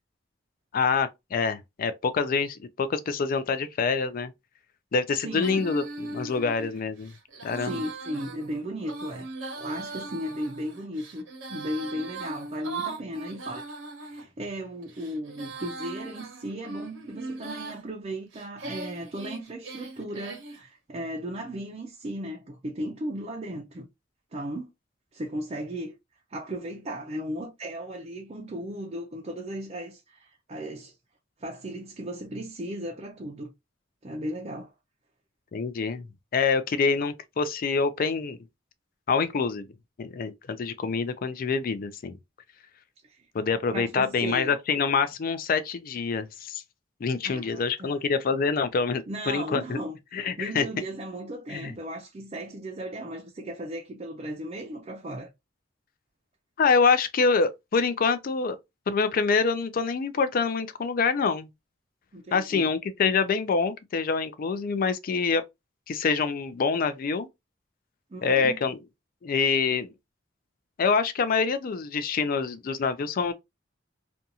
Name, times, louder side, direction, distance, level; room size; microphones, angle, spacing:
voice 1, 0.7-4.3 4.9-7.1 7.4-7.8 35.5-36.1 36.3-38.4 39.1-39.7 40.0-42.2 43.3-46.6 47.0-49.8 50.1-50.6 51.5-51.7 56.6-58.6 58.9-61.5 62.3-65.4 65.9-67.3 68.2-68.8 69.2-69.9 70.8-73.3, left 5 dB, 50° left, 0.4 m, -26 dB
voice 2, 5.2-5.7 7.6-9.3 9.5-13.6 14.0-23.9 24.3-24.7 25.1-25.9 26.3-30.9 31.4-33.5 34.0-34.7 43.0-43.3 43.7-44.5 47.2-48.0 49.1-55.3 62.1-62.7 68.1-68.6, equal, 35° right, 0.4 m, -36 dB
Female singing, 5.3-14.2 14.8-17.8 18.3-20.6, right 3 dB, 75° right, 0.9 m, -39 dB
2.6 x 2.3 x 2.7 m
head